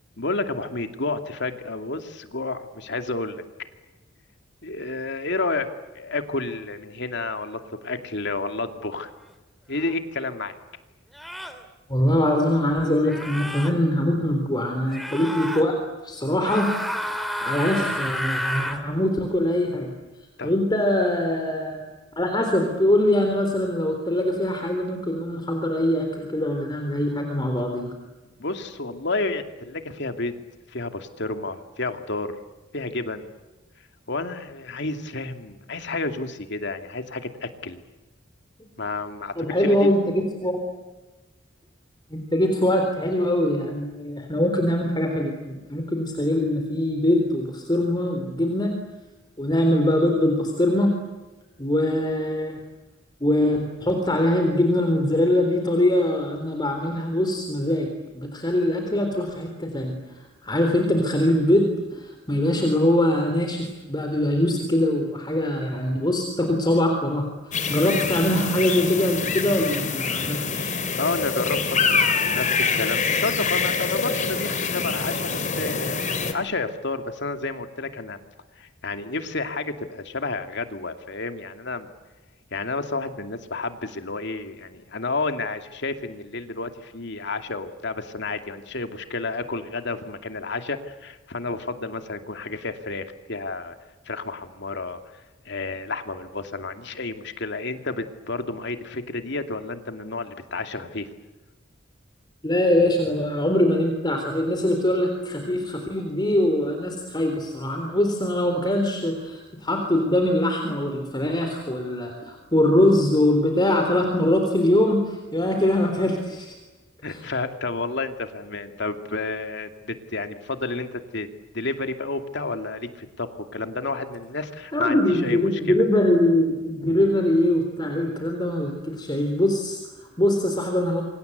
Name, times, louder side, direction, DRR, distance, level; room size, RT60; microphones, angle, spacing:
voice 1, 0.2-3.4 4.6-5.7 5.9-9.1 9.7-10.6 20.4-20.5 28.4-30.4 30.7-32.4 32.7-33.3 34.1-37.8 38.8-39.9 71.0-78.2 78.6-81.9 82.5-93.8 94.1-95.0 95.4-101.1 117.0-121.3 121.5-125.8, left 3 dB, 65° left, 7 dB, 2.5 m, -30 dB
sound 1, 9.8-9.9 11.1-11.6 13.1-13.7 14.9-15.6 16.4-18.8, equal, ahead, 2.9 m, -30 dB
voice 2, 11.9-15.8 16.0-16.7 17.0-19.9 20.4-21.8 22.2-27.9 39.4-40.6 42.1-48.8 49.4-50.9 51.6-52.6 53.2-70.8 102.4-116.6 117.1-117.2 124.7-131.0, left 1 dB, 20° left, 4 dB, 3.8 m, -23 dB
sound 2, 67.5-76.3, left 5 dB, 40° left, 3.1 m, -25 dB
28.0 x 25.5 x 8.1 m, 1.1 s
head